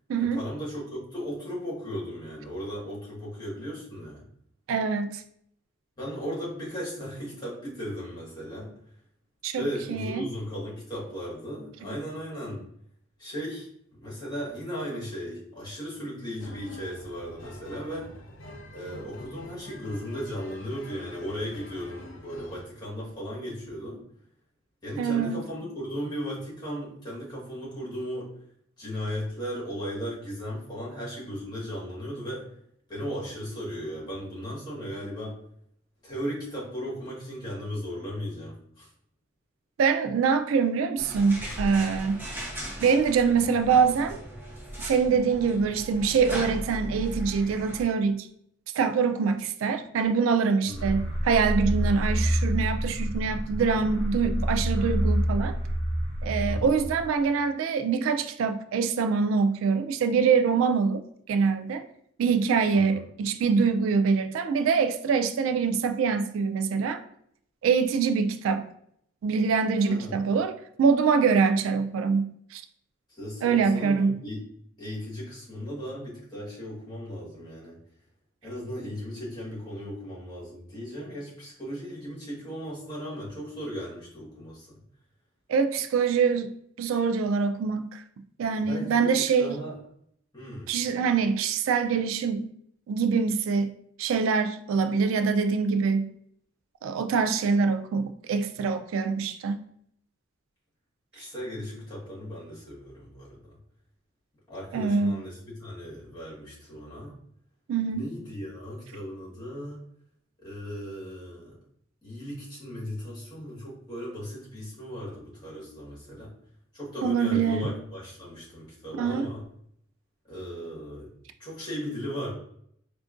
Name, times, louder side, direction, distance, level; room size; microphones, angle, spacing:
voice 1, 0.2-4.2 6.0-8.7 9.6-12.7 13.2-18.1 18.7-24.0 24.8-28.3 28.8-32.5 32.9-35.4 36.0-38.9 50.6-50.9 56.5-56.8 62.7-63.0 69.8-70.2 73.1-74.5 74.8-77.8 78.4-84.8 88.6-89.7 90.3-90.7 101.1-103.6 104.5-107.2 107.9-109.8 110.4-111.6 112.0-116.3 116.7-119.4 120.2-121.1 121.4-122.3, equal, 20° left, 1.4 m, -36 dB
voice 2, 4.7-5.2 9.4-10.3 25.0-25.4 39.8-42.2 42.8-44.2 44.9-48.3 48.8-55.6 56.2-61.0 61.3-61.8 62.2-67.0 67.6-68.7 69.2-72.6 73.4-74.2 85.5-86.5 86.8-88.0 88.4-89.6 90.7-92.5 92.9-93.7 94.0-96.1 96.8-99.6 104.7-105.2 107.7-108.0 117.0-117.7 118.9-119.3, right 5 dB, 90° right, 0.3 m, -24 dB
sound 1, 16.4-22.7, left 1 dB, 75° left, 0.6 m, -45 dB
sound 2, 41.0-47.8, equal, 10° right, 0.8 m, -37 dB
sound 3, 50.7-57.2, equal, 5° left, 1.4 m, -28 dB
4.3 x 2.5 x 2.4 m
head